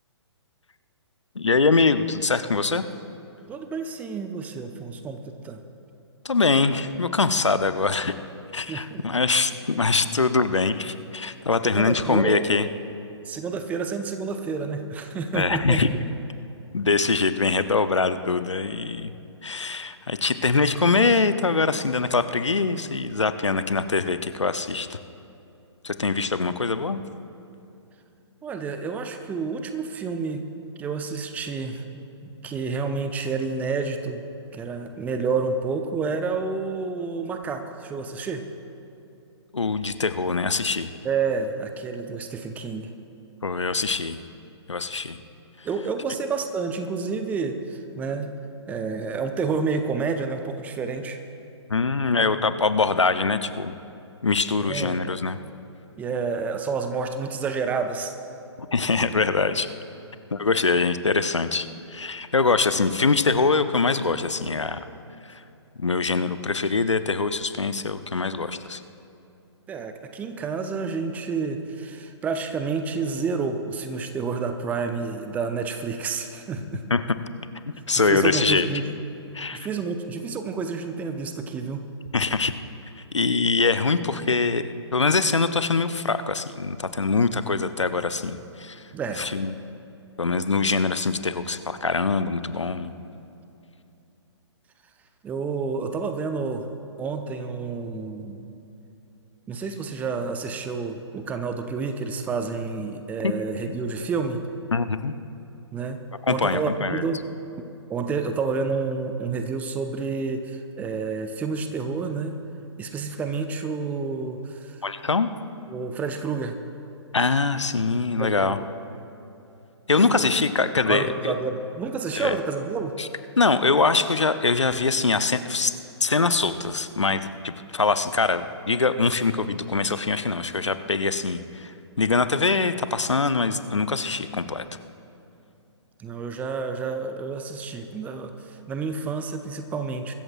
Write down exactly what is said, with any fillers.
E aí, amigo, tudo certo com você? Tudo bem sim, e você, Afonso, como que tá? Tô bem, meio cansado agora, mas, mas tudo bem. Tava terminando de comer Segunda-feira? aqui, Segunda-feira sendo segunda-feira, né? é, desse jeito, bem redobrado tudo. E aí te- terminei de comer e tô agora assim dando aquela preguiça e zapeando aqui na T V aqui que eu assisto. Você tem visto alguma coisa boa? Olha, eu acho que o último filme que eu assisti que realmente era inédito, que era melhor um pouco, era o Macaco. Chegou a assistir? O de terror, né? Assisti. É, aquele do Stephen King. Pô, eu assisti. Eu assisti. Eu, eu gostei bastante, inclusive, né? É, é um terror meio comédia, né? Um pouco diferente. Hum, é outra abordagem, né? Tipo, mistura os gêneros, né? E é, são as mortes muito exageradas. É verdade. Eu gostei, é interessante. Eu gosto, assim, filme de terror é o que eu mais gosto, assim, a- o meu gênero preferido é terror e suspense, é o que eu mais gosto, assim. É, aqui em casa a gente praticamente zerou os filmes de terror da Prime e da Netflix. Sou eu Difícil desse alguma coisa que a jeito. gente. Dificilmente, difícil alguma coisa que a gente não tenha visto aqui, viu? E é ruim porque, pelo menos esse ano eu tô achando meio fraco, assim, não tá tendo muita coisa até agora, assim, É. filme, pelo menos no gênero, assim, de terror que você fala, caramba, muito bom. Eu, eu tava vendo ontem um. Não sei se você já assistiu o canal do Piuí, que eles fazem é, review de filme, Uhum. né? Ontem eu Acompanho, tava acompanho eles. vendo. Ontem eu estava vendo um, um review sobre é, filmes de terror, né? Especificamente o, Monicão? o Fred Krueger. Ah, sim, Fred Krueger. legal. Eu nunca assisti, ca- quer A Hora do dizer, Pesadelo. Nunca assistiu a Hora do Pesadelo? não, eu acho que eu já, eu já vi assim as cenas, cenas soltas, mas tipo, falar assim, cara, diga um filme que eu vi do começo ao fim, acho que não, acho que eu já peguei assim, ligando a T V, tá passando, mas eu nunca assisti completo. Não, eu já, já eu assisti. Na, na minha infância, principalmente.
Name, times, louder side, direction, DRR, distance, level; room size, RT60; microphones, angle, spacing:
voice 1, 1.4-2.8 6.2-8.1 8.5-12.7 15.3-15.9 16.7-19.1 19.4-25.0 25.8-27.0 39.5-40.9 43.4-44.2 44.7-45.2 51.7-53.7 54.2-55.4 58.7-59.7 60.3-64.8 65.3-65.4 65.8-68.8 76.9-77.0 77.9-78.7 79.3-79.7 82.1-82.5 83.1-84.6 84.9-88.8 89.2-89.5 90.2-92.9 103.2-103.3 104.7-105.1 106.3-107.0 114.8-115.3 117.1-118.6 119.9-121.3 122.1-122.3 123.0-123.1 123.4-125.7 126.0-131.7 132.0-134.6, left 4 dB, 80° left, 12 dB, 0.7 m, -23 dB
voice 2, 3.5-5.6 8.7-9.1 11.6-12.5 13.2-15.8 28.4-30.4 30.8-34.3 34.5-38.4 41.0-42.9 45.6-48.3 48.7-51.2 54.6-55.0 56.0-58.1 69.7-76.8 77.9-78.9 79.5-81.8 88.9-89.3 95.2-96.7 97.0-98.4 99.5-104.4 105.7-106.0 106.3-107.2 107.9-112.4 112.8-114.8 115.7-116.6 118.2-118.6 119.9-120.3 120.9-122.9 136.0-140.1, right 4 dB, 10° right, 7 dB, 0.6 m, -29 dB
23.5 x 14.0 x 2.5 m, 2.8 s
figure-of-eight pair, 130°, 15 cm